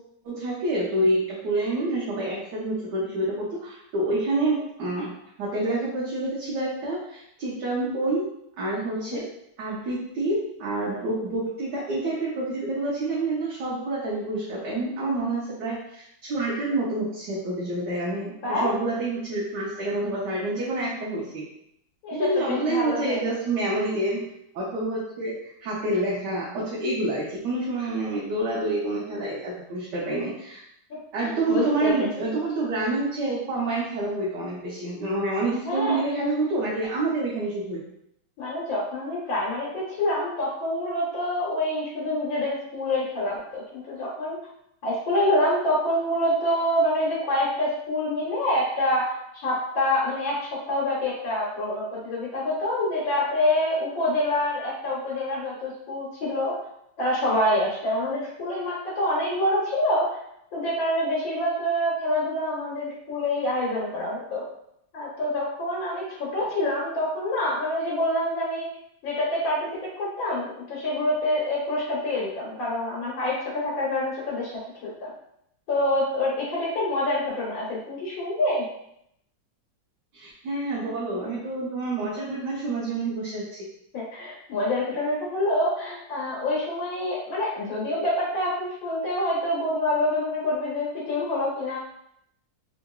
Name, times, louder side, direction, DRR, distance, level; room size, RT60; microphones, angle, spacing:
voice 1, 0.2-5.1 5.4-8.2 8.6-9.3 9.6-21.5 22.1-24.2 24.5-30.6 31.1-37.8 80.1-83.7, right 2 dB, 70° right, -7 dB, 1.3 m, -28 dB
voice 2, 22.0-23.2 31.2-31.9 35.5-36.0 38.4-44.4 44.8-49.1 49.3-50.3 50.7-56.5 57.0-60.2 60.5-64.4 64.9-68.7 69.0-69.7 70.0-74.5 74.8-75.1 75.7-78.6 83.9-91.8, left 1 dB, 80° left, -6 dB, 1.7 m, -26 dB
3.6 x 2.9 x 2.2 m, 0.76 s
omnidirectional pair, 2.1 m